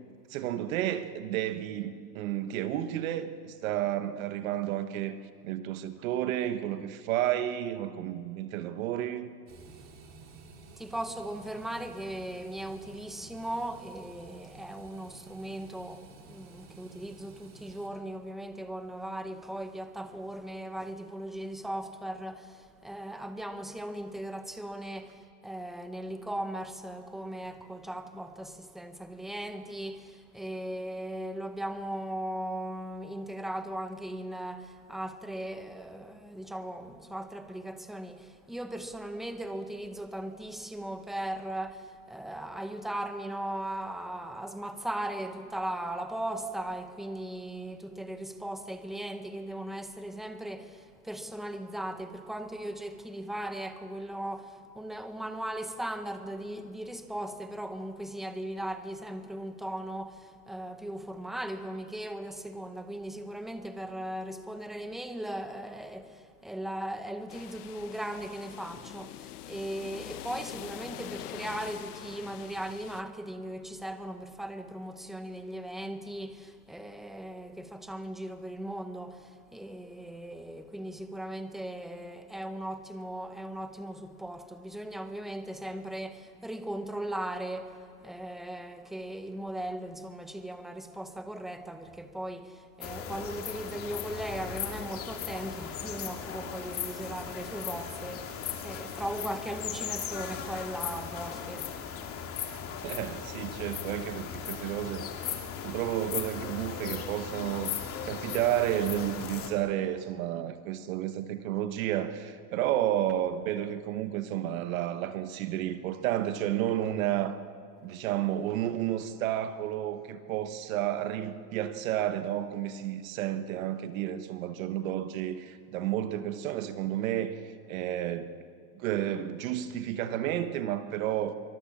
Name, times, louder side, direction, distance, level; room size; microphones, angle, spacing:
voice 1, 0.3-5.2 5.4-9.3 102.8-107.7 108.0-117.4 117.8-128.4 128.7-131.3, right 12 dB, 55° right, 1.3 m, -31 dB
sound 1, 9.5-17.9, right 4 dB, 25° right, 3.0 m, -52 dB
voice 2, 10.8-101.7, right 1 dB, ahead, 0.8 m, -38 dB
sound 2, 67.3-73.0, left 15 dB, 65° left, 0.9 m, -44 dB
sound 3, 92.8-109.5, left 8 dB, 25° left, 2.4 m, -37 dB
25.5 x 24.0 x 7.5 m
supercardioid pair, 160°, 50 cm